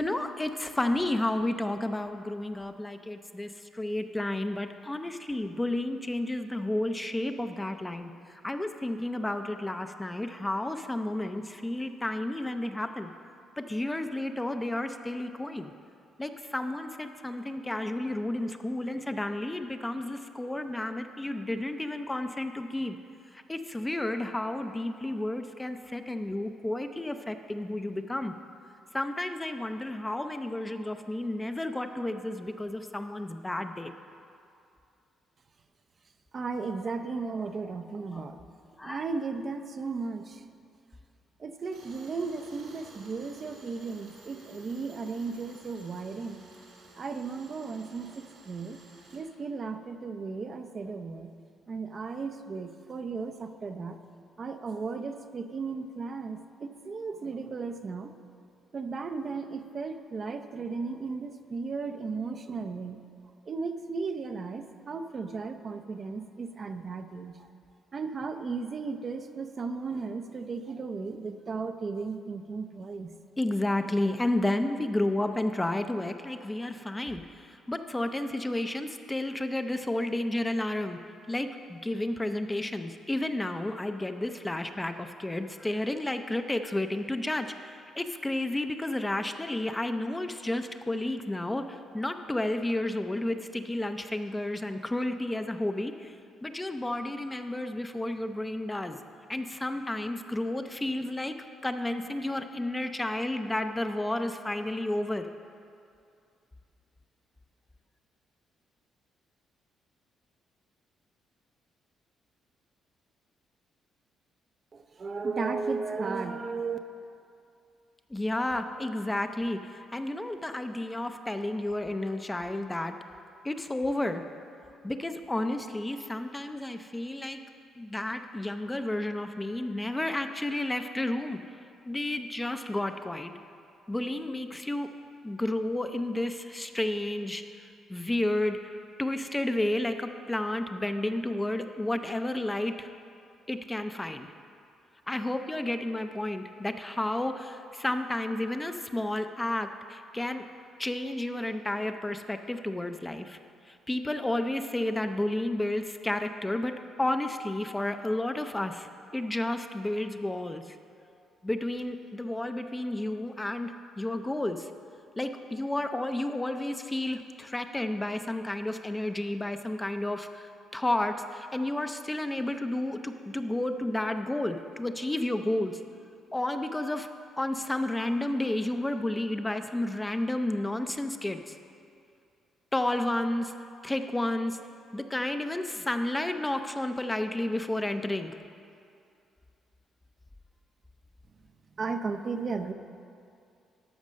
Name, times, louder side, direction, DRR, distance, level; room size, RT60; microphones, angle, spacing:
voice 1, 0.0-13.1 13.6-15.7 16.2-23.0 23.3-28.3 28.9-33.9 37.2-37.4 38.1-38.2 38.8-39.0 73.4-81.0 81.3-96.2 96.4-99.0 99.3-101.3 101.6-105.3 118.1-123.0 123.4-124.2 124.8-127.4 127.8-131.4 131.8-133.3 133.9-134.9 135.2-138.6 139.0-142.9 143.5-144.3 145.1-150.4 150.8-153.4 153.7-158.9 159.1-160.8 161.4-164.7 165.2-175.8 176.3-177.1 177.4-181.6 182.7-183.5 183.8-184.6 184.9-188.4, left 1 dB, 15° left, 7 dB, 0.5 m, -31 dB
voice 2, 36.3-38.4 38.8-40.4 41.4-46.4 47.0-48.8 49.1-51.3 51.7-54.0 54.4-58.1 58.7-63.0 63.5-67.3 67.9-73.1 114.7-116.8 191.8-192.7, right 4 dB, 45° right, 7 dB, 0.6 m, -35 dB
Tools, 41.7-49.2, right 2 dB, 80° right, 2.0 m, -53 dB
13.0 x 5.2 x 6.3 m, 2.4 s
cardioid pair, 90°, 0 cm